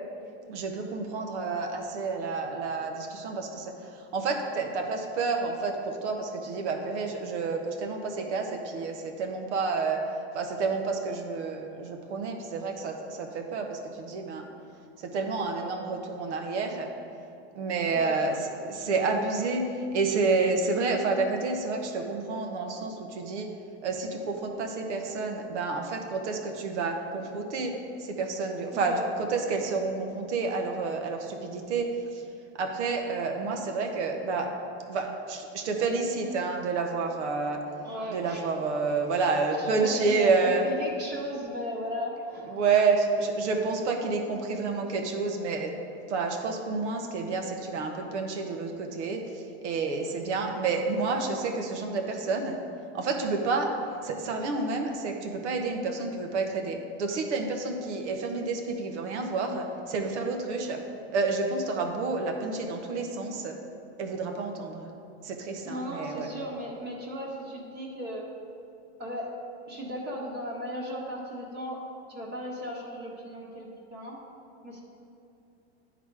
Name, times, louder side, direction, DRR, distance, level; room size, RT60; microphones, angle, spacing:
voice 1, 0.5-3.7 4.1-10.0 10.3-14.5 15.0-16.9 17.5-23.5 23.8-27.7 28.0-28.9 29.3-32.2 32.6-34.5 34.9-37.6 38.1-40.6 42.5-45.7 46.1-52.6 52.9-53.7 54.0-60.8 61.1-63.6 64.0-64.9 65.2-66.3, right 4 dB, 80° right, 3 dB, 1.2 m, -29 dB
voice 2, 28.7-29.1 37.8-38.5 39.6-42.6 50.1-50.2 65.6-68.3 69.0-69.3 69.7-71.8 72.1-74.2 74.6-74.8, equal, 30° right, -3 dB, 1.4 m, -36 dB
10.0 x 4.0 x 4.7 m, 2.7 s
supercardioid pair, 125°, 34 cm